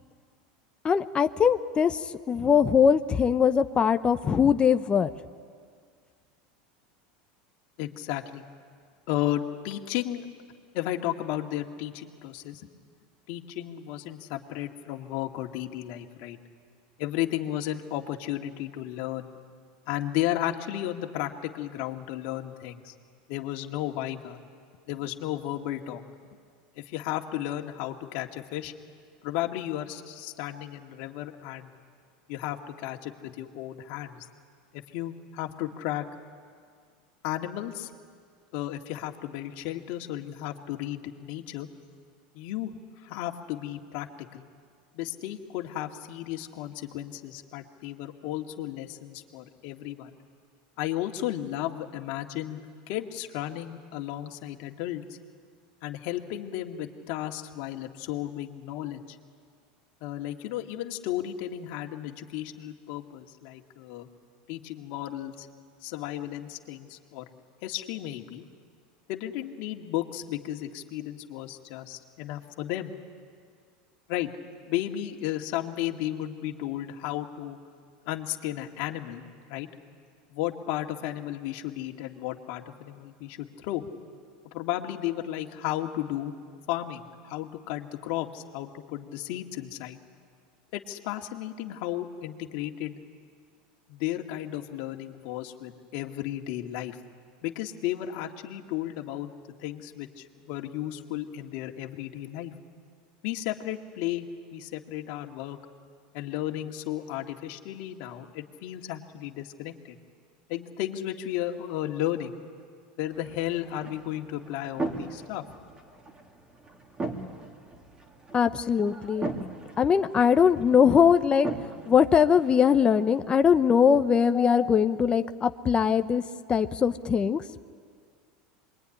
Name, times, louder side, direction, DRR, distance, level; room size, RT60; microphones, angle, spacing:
voice 1, 0.8-2.0 2.3-5.1 118.3-119.3 119.8-121.5 121.9-126.2 126.5-127.4, left 7 dB, 25° left, 9 dB, 0.9 m, -21 dB
voice 2, 7.8-8.4 9.1-10.3 10.7-12.7 13.3-16.4 17.0-19.3 19.9-22.9 23.3-24.4 24.9-26.0 26.8-28.7 29.2-31.7 32.3-34.3 34.7-36.0 37.2-37.9 38.5-41.7 42.3-44.1 44.3-44.5 44.9-50.1 50.8-52.6 52.9-55.2 55.8-59.2 60.0-64.1 64.5-65.5 65.8-67.3 67.6-68.4 69.1-72.9 74.1-74.3 74.7-77.6 78.1-79.2 79.5-79.7 80.3-83.9 84.5-86.3 86.7-90.0 90.7-93.0 93.9-97.0 97.4-99.3 99.6-102.5 103.2-104.3 104.5-105.6 106.1-110.0 110.5-112.4 113.0-115.4, left 13 dB, 60° left, 3 dB, 2.2 m, -34 dB
sound 1, 113.1-123.2, right 3 dB, 20° right, 2.8 m, -39 dB
26.5 x 22.5 x 10.0 m, 2.1 s
supercardioid pair, 130°, 4 cm